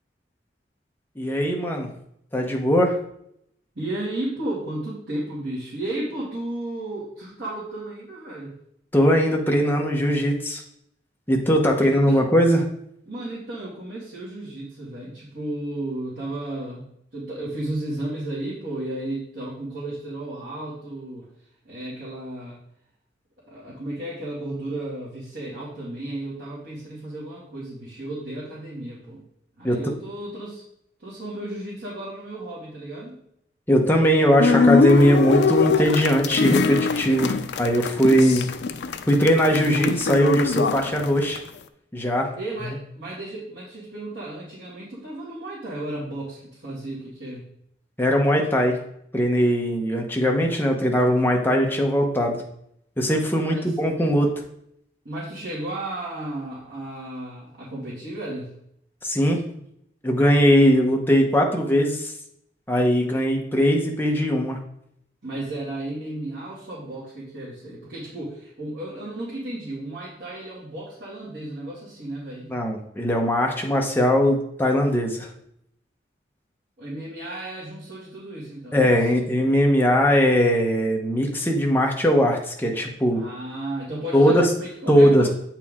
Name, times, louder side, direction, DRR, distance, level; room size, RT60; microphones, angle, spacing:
voice 1, 1.2-1.9 2.3-3.0 8.9-10.6 11.3-12.6 29.6-29.8 33.7-38.4 39.1-41.4 41.9-42.3 48.0-48.8 49.1-52.4 53.0-54.3 59.0-59.4 60.0-62.1 62.7-64.6 72.5-75.3 78.7-83.2 84.1-84.5 84.9-85.3, equal, 10° left, 1 dB, 0.9 m, -20 dB
voice 2, 3.8-8.6 11.7-12.2 13.1-16.9 17.1-21.3 21.6-22.6 23.5-29.2 29.6-30.6 31.0-33.1 42.4-47.5 53.5-53.8 55.0-58.5 65.2-72.5 76.8-79.3 83.1-85.3, right 1 dB, 65° right, -10 dB, 2.1 m, -34 dB
sound 1, 34.4-41.4, left 5 dB, 65° left, 0.4 m, -23 dB
8.2 x 4.6 x 3.6 m, 0.72 s
head